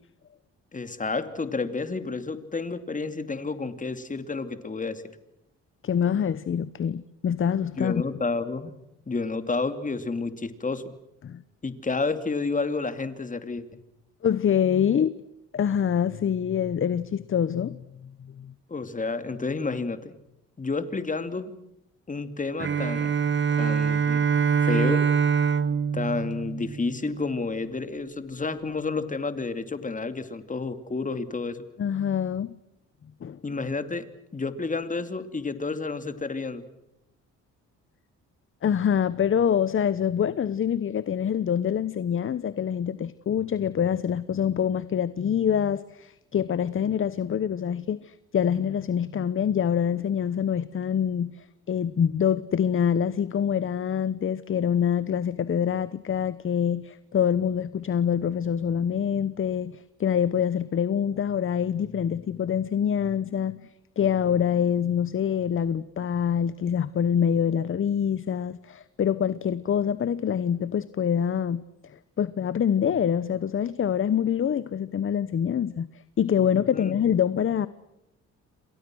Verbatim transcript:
Exacto, tres veces y por eso tengo experiencia y tengo con qué decirte lo que te voy a decir. ¿Qué me vas a decir? Ok, me estás Yo he asustando. notado, yo he notado que yo soy muy chistoso y cada vez que yo digo algo la gente se ríe. Ok, ajá, sí, e- eres chistoso. O sea, entonces imagínate, yo explicando un tema tan, tan feo, tan difícil como es, dere- eso- tú sabes cómo son los temas de derecho penal, que son todos oscuros y todo eso. Ajá. Imagínate yo explicando eso y que todo el salón se esté riendo. Ajá, pero, o sea, eso es bueno, eso significa que tienes el don de la enseñanza, que la gente te escucha, que puedes hacer las cosas un poco más creativas, que para esta generación, porque tú sabes que ya las generaciones cambian, ya ahora la enseñanza no es tan eh, doctrinal así como era antes, que era una clase catedrática, que todo el mundo escuchando al profesor solamente, que nadie podía hacer preguntas, ahora hay diferentes tipos de enseñanza que ahora es, no sé, la grupal, quizás por el medio de las risas, pero cualquier cosa para que la gente pues pueda, pues pueda aprender. O sea, tú sabes que ahora es muy lúdico ese tema de la enseñanza. Y qué bueno que tengas el don para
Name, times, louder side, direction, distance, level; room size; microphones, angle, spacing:
voice 1, 0.7-5.0 7.8-8.7 9.1-10.9 11.6-13.6 18.7-20.1 20.6-21.5 22.1-23.1 23.6-24.2 24.6-25.1 25.9-31.6 33.4-34.1 34.3-36.6 76.4-76.5 76.7-76.9, left 3 dB, 25° left, 2.7 m, -30 dB
voice 2, 5.8-7.9 11.2-11.4 14.2-15.1 15.5-18.5 31.8-32.5 33.2-33.4 38.6-63.6 64.0-75.9 76.2-77.7, left 8 dB, 45° left, 1.0 m, -25 dB
Bowed string instrument, 22.6-27.3, right 6 dB, 40° right, 1.6 m, -24 dB
29.0 x 26.5 x 6.3 m
cardioid pair, 90°, 30 cm